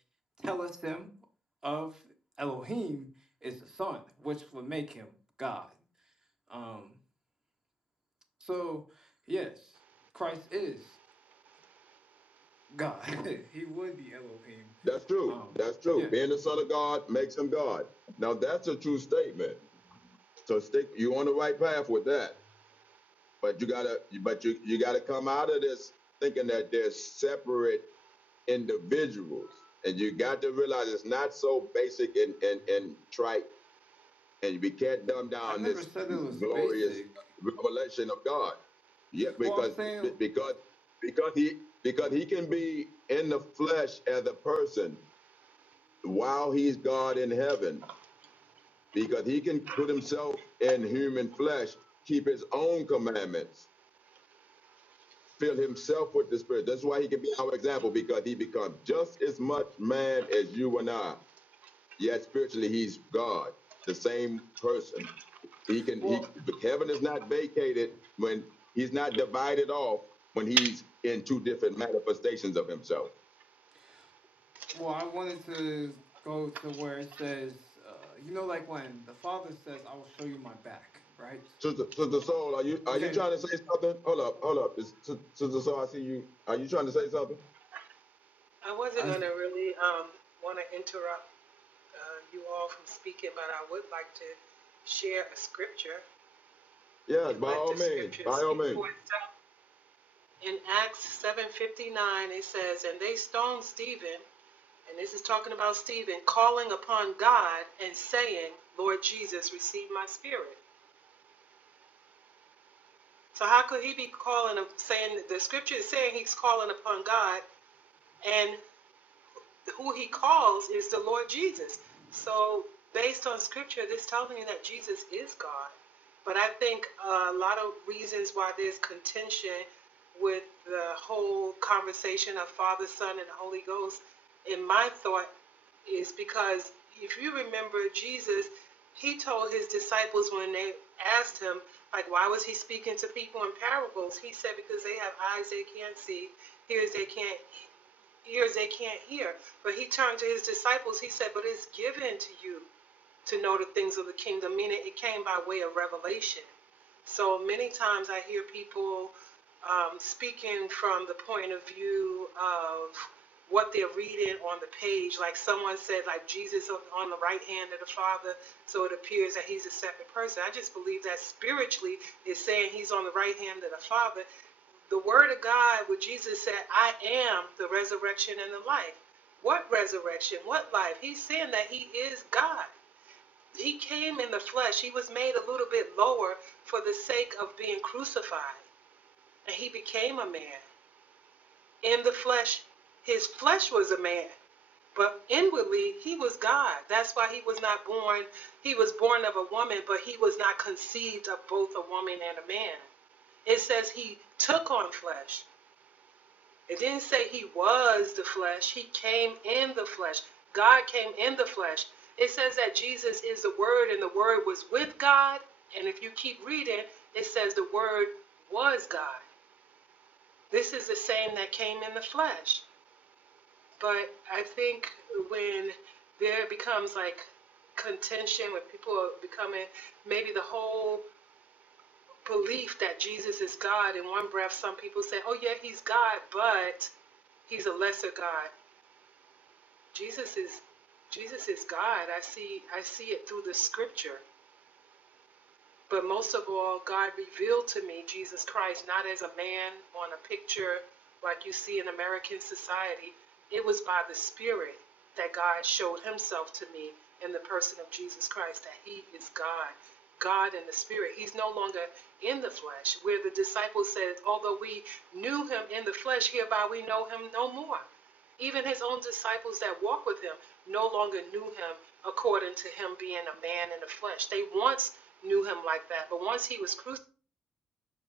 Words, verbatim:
Telestim of Elohim is the sun, which would make him God. Um, so, yes, Christ is God. He would be Elohim. That's true. Um, that's true. Yeah. Being the Son of God makes him God. Now, that's a true statement. So stick, you're on the right path with that. But you gotta, but you you gotta come out of this thinking that they're separate individuals, and you got to realize it's not so basic and and, and trite, and we can't dumb down this glorious basic. revelation of God. Yeah, because well, because because he because he can be in the flesh as a person while he's God in heaven. Because he can put himself in human flesh, keep his own commandments, fill himself with the Spirit. That's why he can be our example, because he becomes just as much man as you and I. Yet spiritually, he's God, the same person. He can. Well, he, heaven is not vacated when he's not divided off when he's in two different manifestations of himself. Well, I wanted to go to where it says. Uh, you know, like when the Father says, "I will show you my back," right? Sister, Sister Soul, are you are okay. you trying to say something? Hold up, hold up. Sister Soul, I see you. Are you trying to say something? I wasn't going to really um, want to interrupt uh, you all from speaking, but I would like to share a scripture. Yes, by all means. By all means. In Acts seven fifty-nine, it says, "And they stoned Stephen." And this is talking about Stephen calling upon God and saying, "Lord Jesus, receive my spirit." So how could he be calling, saying, the scripture is saying he's calling upon God, and who he calls is the Lord Jesus. So based on scripture, this tells me that Jesus is God. But I think a lot of reasons why there's contention with the whole conversation of Father, Son, and Holy Ghost, in my thought, is because if you remember Jesus, he told his disciples when they asked him, like, why was he speaking to people in parables? He said, because they have eyes they can't see, ears they can't, ears they can't hear. But he turned to his disciples, he said, but it's given to you to know the things of the kingdom, meaning it came by way of revelation. So many times I hear people um, speaking from the point of view of what they're reading on the page, like someone said, like Jesus on the right hand of the Father, so it appears that he's a separate person. I just believe that spiritually is saying he's on the right hand of the Father. The word of God, where Jesus said, I am the resurrection and the life. What resurrection? What life? He's saying that he is God. He came in the flesh. He was made a little bit lower for the sake of being crucified. And he became a man. In the flesh, his flesh was a man, but inwardly he was God. That's why he was not born. He was born of a woman, but he was not conceived of both a woman and a man. It says he took on flesh. It didn't say he was the flesh. He came in the flesh. God came in the flesh. It says that Jesus is the Word, and the Word was with God. And if you keep reading, it says the Word was God. This is the same that came in the flesh. But I think when there becomes like contention, when people are becoming maybe the whole belief that Jesus is God, in one breath some people say, oh yeah, he's God, but he's a lesser God. Jesus is Jesus is God. I see I see it through the scripture. But most of all, God revealed to me Jesus Christ, not as a man on a picture like you see in American society. It was by the Spirit that God showed himself to me in the person of Jesus Christ, that he is God, God in the Spirit. He's no longer in the flesh, where the disciples said, although we knew him in the flesh, hereby we know him no more. Even his own disciples that walked with him no longer knew him according to him being a man in the flesh. They once knew him like that, but once he was crucified,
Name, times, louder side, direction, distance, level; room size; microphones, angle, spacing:
voice 1, 0.4-1.1 1.6-2.0 2.4-3.1 3.4-5.1 5.4-5.7 6.5-6.9 8.4-9.8 10.1-11.0 12.7-14.7 15.3-15.5 15.9-16.1 35.4-37.0 39.4-40.1 42.1-42.2 50.0-50.1 66.0-66.2 73.7-74.1 74.7-80.9 81.2-81.4 82.9-83.2 89.0-89.2 122.0-122.2, right 1 dB, 25° right, 1.1 m, -38 dB
voice 2, 14.8-17.8 18.2-19.6 20.5-22.3 23.4-25.9 26.2-27.8 28.5-29.5 29.8-33.4 34.4-35.8 36.1-36.9 37.4-38.6 39.1-39.7 40.0-40.5 41.0-41.5 41.8-45.0 46.0-47.8 48.9-50.3 50.6-51.7 52.1-53.5 55.4-61.2 62.0-63.5 63.9-65.1 65.7-66.2 66.6-67.9 68.2-68.4 68.8-70.0 70.3-70.7 71.0-73.1 81.6-87.4 97.1-98.8, left 1 dB, 5° left, 0.5 m, -31 dB
voice 3, 88.6-91.3 91.9-94.4 94.8-96.1 97.4-98.4 98.7-99.3 100.4-104.3 104.9-110.6 113.3-117.6 118.2-118.7 119.7-122.6 122.9-125.8 126.2-129.8 130.1-134.1 134.4-135.3 135.8-138.7 138.9-147.7 148.2-152.6 153.2-156.6 157.1-174.5 174.9-179.0 179.4-183.2 183.5-188.7 189.4-190.7 191.8-192.7 193.0-194.4 194.9-202.9 203.4-205.4 206.7-218.1 218.5-219.3 220.5-222.6 223.8-227.3 227.7-231.1 232.2-236.9 237.5-238.5 239.9-240.6 241.1-244.2 245.9-250.9 251.2-253.2 253.5-254.8 255.1-267.9 268.4-277.0, right 6 dB, 70° right, 0.6 m, -31 dB
6.2 x 4.6 x 3.3 m
cardioid pair, 95°, 3 cm